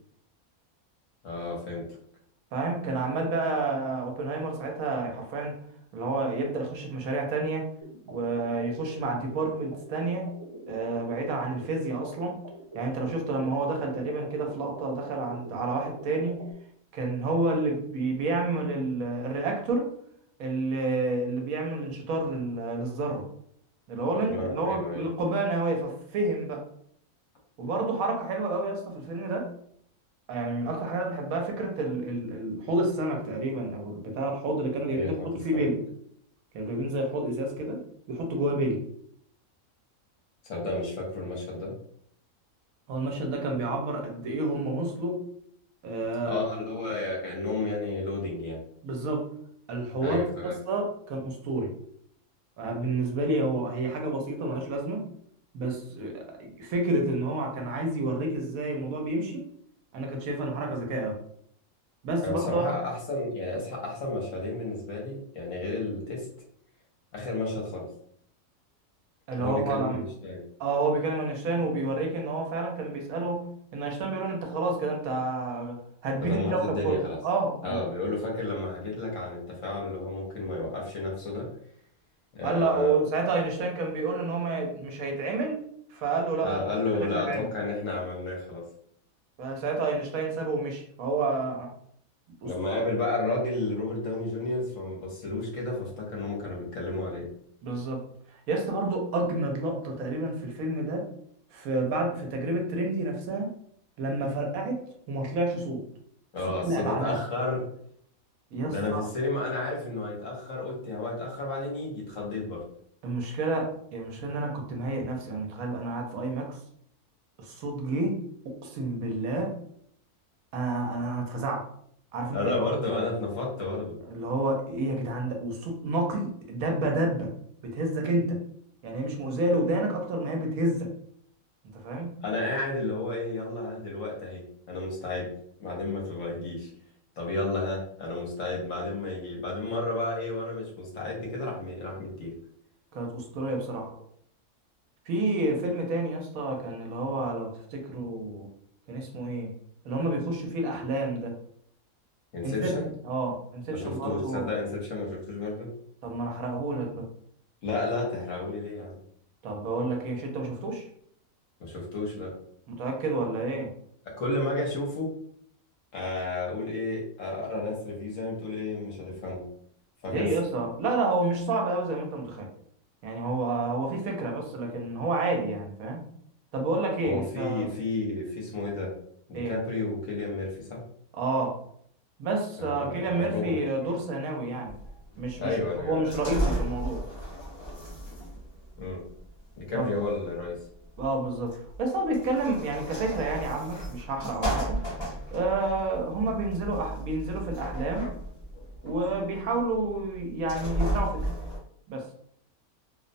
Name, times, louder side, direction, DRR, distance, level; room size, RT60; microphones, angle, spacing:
voice 1, 1.2-1.9 24.3-25.0 34.9-35.7 40.4-41.7 46.2-48.6 50.0-50.8 62.2-66.3 67.1-67.9 69.4-70.4 76.2-77.2 77.6-81.5 82.3-83.0 86.4-88.6 92.4-97.3 106.3-107.7 108.7-112.6 122.3-124.0 132.2-135.3 135.6-136.7 137.2-142.3 152.3-152.9 153.7-155.7 157.6-159.0 161.6-162.3 164.1-165.1 165.9-169.5 170.0-170.3 177.0-178.9 179.3-180.8 182.6-184.0 185.4-186.1 188.8-189.0 189.6-190.6, left 2 dB, 65° left, -2 dB, 1.0 m, -32 dB
voice 2, 2.5-5.6 5.9-7.7 8.1-10.3 10.7-12.4 12.7-16.5 16.9-19.9 20.4-23.3 23.9-26.6 27.6-29.5 30.3-35.8 36.5-37.8 38.1-38.8 42.9-45.2 45.8-46.9 48.8-49.3 49.7-51.7 52.6-55.1 55.5-59.4 59.9-61.2 62.0-62.7 69.3-70.0 70.6-77.8 82.4-85.6 85.9-86.6 86.9-87.5 89.4-91.7 92.4-92.8 97.6-98.0 98.5-101.1 101.5-103.5 104.0-104.8 105.1-105.8 106.6-107.2 108.5-109.0 113.0-116.6 117.4-119.6 120.5-121.6 122.1-123.1 124.1-127.3 127.6-128.4 128.8-130.9 131.7-132.2 142.9-143.9 145.1-148.5 148.9-149.5 149.8-151.3 152.4-152.8 153.0-154.5 156.0-157.1 159.4-160.9 162.7-163.7 170.0-172.5 173.0-176.1 176.5-177.7 179.3-179.6 181.1-181.6 182.2-184.7 185.2-187.0 189.7-189.9 191.0-194.8 195.3-198.1 198.8-201.3 201.9-202.0, right 2 dB, 75° right, 2 dB, 1.0 m, -29 dB
sound 1, 7.8-16.5, right 1 dB, 30° right, 0.5 m, -44 dB
sound 2, 184.7-201.6, right 1 dB, 35° left, 0.4 m, -34 dB
2.6 x 2.0 x 2.5 m, 0.66 s
omnidirectional pair, 1.5 m